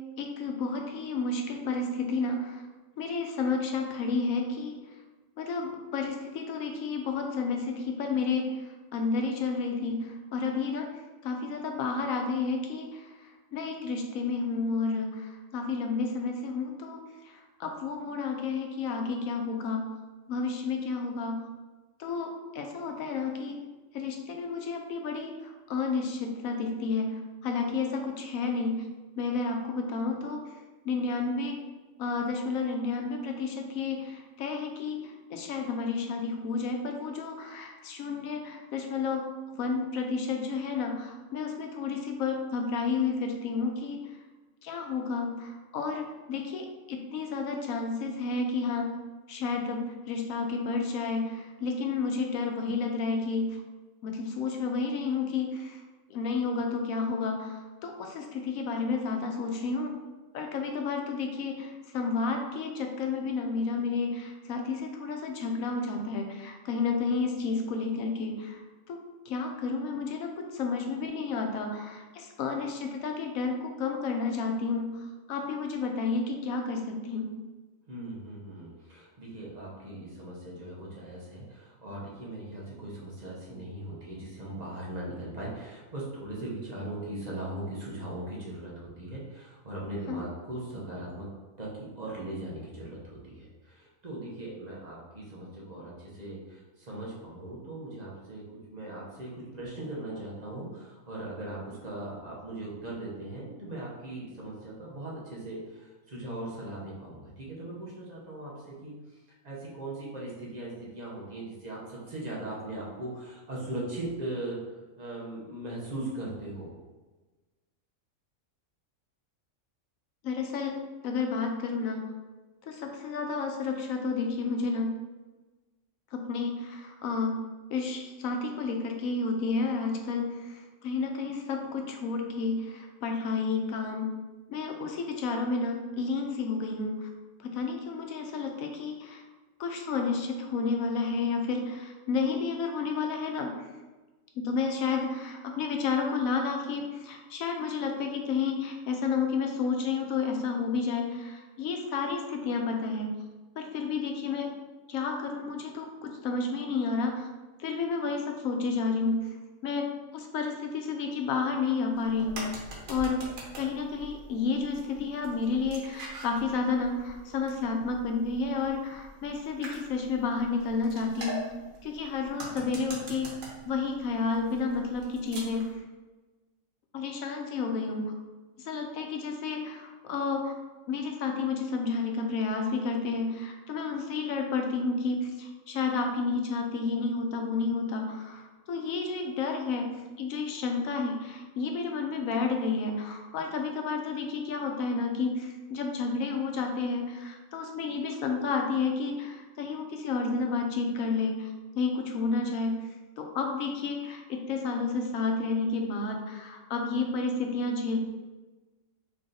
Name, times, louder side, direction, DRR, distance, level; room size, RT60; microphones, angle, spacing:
voice 1, 0.2-2.6 3.0-4.8 5.4-8.5 8.9-10.9 11.2-17.0 17.2-19.9 20.3-21.4 22.0-23.6 23.9-28.8 29.2-30.4 30.8-31.6 32.0-39.2 39.6-44.0 44.6-48.9 49.3-53.6 54.0-55.8 56.1-59.9 60.3-68.6 68.9-69.0 69.3-77.3 90.1-90.2 120.2-120.7 121.0-122.1 122.7-124.9 126.1-127.4 127.7-134.1 134.5-137.1 137.4-139.2 139.6-143.5 144.4-153.1 153.6-154.5 154.9-157.3 157.6-159.3 159.6-159.9 160.1-162.5 162.9-171.4 171.8-173.3 173.6-175.6 176.9-178.1 178.7-180.6 180.9-189.9 190.2-202.8 203.2-208.0, left 4 dB, 85° left, 3 dB, 1.1 m, -31 dB
voice 2, 77.9-91.3 91.6-108.9 109.4-114.7 115.0-116.7, right 1 dB, 40° right, -5 dB, 0.8 m, -39 dB
sound 1, 161.9-175.8, right 1 dB, 80° right, 1.2 m, -44 dB
3.3 x 2.7 x 3.8 m, 1.2 s
omnidirectional pair, 1.4 m